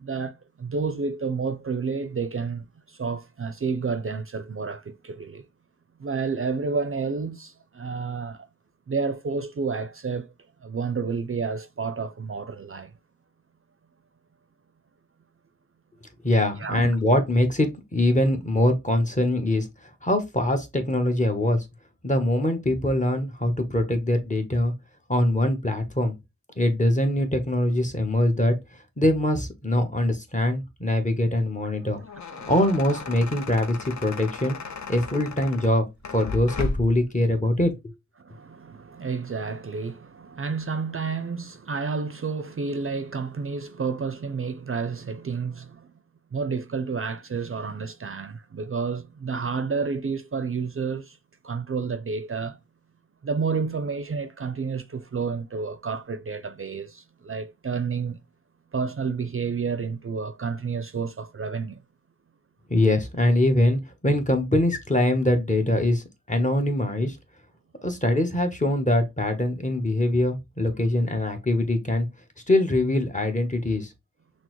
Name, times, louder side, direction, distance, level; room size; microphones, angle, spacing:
voice 1, 0.0-5.4 6.0-8.5 8.9-10.3 10.6-12.9 16.6-16.9 32.0-32.1 32.3-32.5 32.9-33.0 38.2-45.9 46.3-51.2 51.4-52.6 53.2-58.2 58.7-61.8, right 5 dB, 50° right, 0.4 m, -30 dB
voice 2, 16.2-19.7 20.0-21.6 22.0-24.7 25.1-26.1 26.6-28.5 29.0-32.0 32.5-34.6 34.9-35.8 36.1-37.9 62.7-67.2 67.8-72.1 72.5-73.9, left 1 dB, 25° left, 0.9 m, -23 dB
sound 1, 31.8-37.0, left 4 dB, 70° left, 0.5 m, -35 dB
6.0 x 2.0 x 3.0 m
wide cardioid pair, 45°, 29 cm